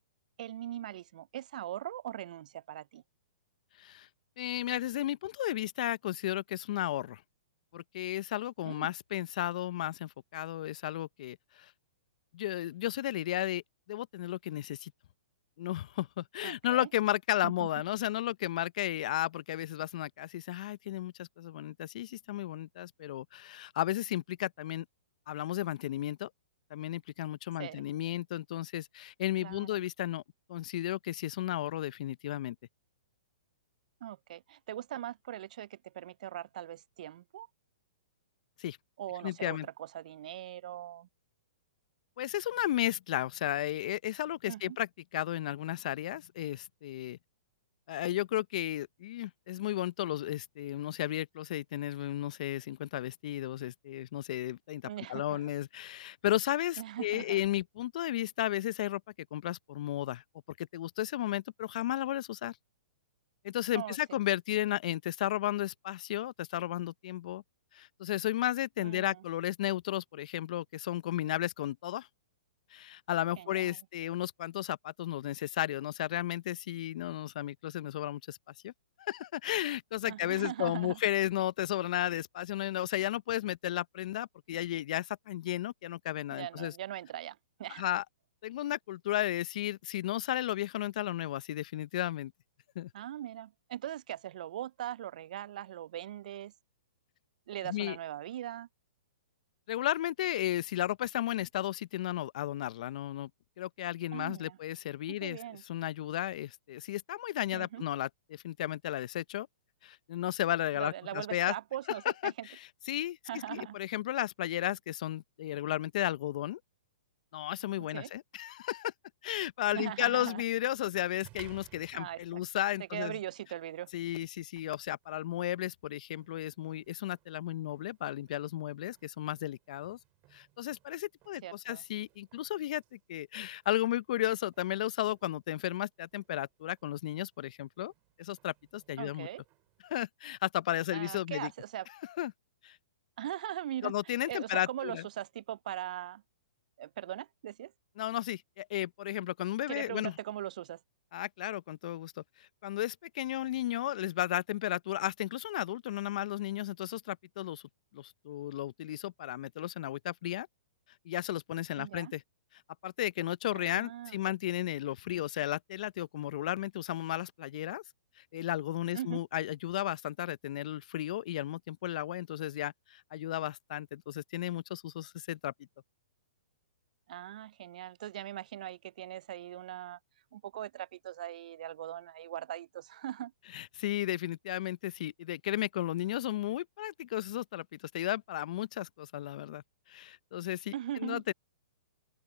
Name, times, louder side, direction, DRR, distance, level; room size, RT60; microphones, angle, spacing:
voice 1, 0.4-3.0 8.7-8.9 16.4-16.9 17.4-17.7 27.6-27.8 29.4-29.8 34.0-37.5 39.0-41.1 44.5-44.8 54.8-55.4 56.8-57.4 63.7-64.2 68.8-69.2 73.4-73.8 80.0-81.0 86.3-87.9 92.9-96.5 97.5-98.7 104.1-104.6 105.1-105.6 107.5-107.8 110.7-112.5 113.3-113.8 117.9-118.1 119.7-120.4 121.9-122.4 122.9-123.9 131.4-131.8 139.0-139.4 140.9-141.9 143.2-146.2 146.8-147.7 149.7-150.8 161.8-162.1 163.6-164.2 168.9-169.2 177.1-180.0 180.3-183.3 190.7-191.3, right 12 dB, 60° right, 0.3 m, -40 dB
voice 2, 4.4-7.2 7.7-11.7 12.3-13.6 13.9-14.9 15.6-24.9 25.3-26.3 26.7-30.2 30.5-32.6 38.6-38.8 39.2-39.7 42.2-47.2 47.9-54.8 55.1-59.0 59.3-60.2 60.6-62.5 63.4-67.4 67.7-72.1 72.7-78.4 78.6-78.7 79.0-86.7 87.8-88.0 88.4-92.3 92.8-92.9 97.6-98.0 99.7-103.3 103.6-105.4 105.7-109.5 109.8-111.5 112.2-112.6 112.9-116.6 117.3-118.9 119.2-123.2 123.9-130.0 130.3-137.9 138.2-139.3 139.8-141.5 142.0-142.3 142.6-142.8 143.8-145.0 148.0-150.1 151.1-152.1 152.4-157.6 157.9-160.5 161.1-162.2 162.8-167.8 168.3-175.5 183.5-189.6 189.9-190.7 191.0-191.3, left 13 dB, 55° left, 0.6 m, -34 dB
sound 1, 120.1-139.9, right 22 dB, 35° right, 4.7 m, -63 dB
open air
hypercardioid pair, 135°, 5 cm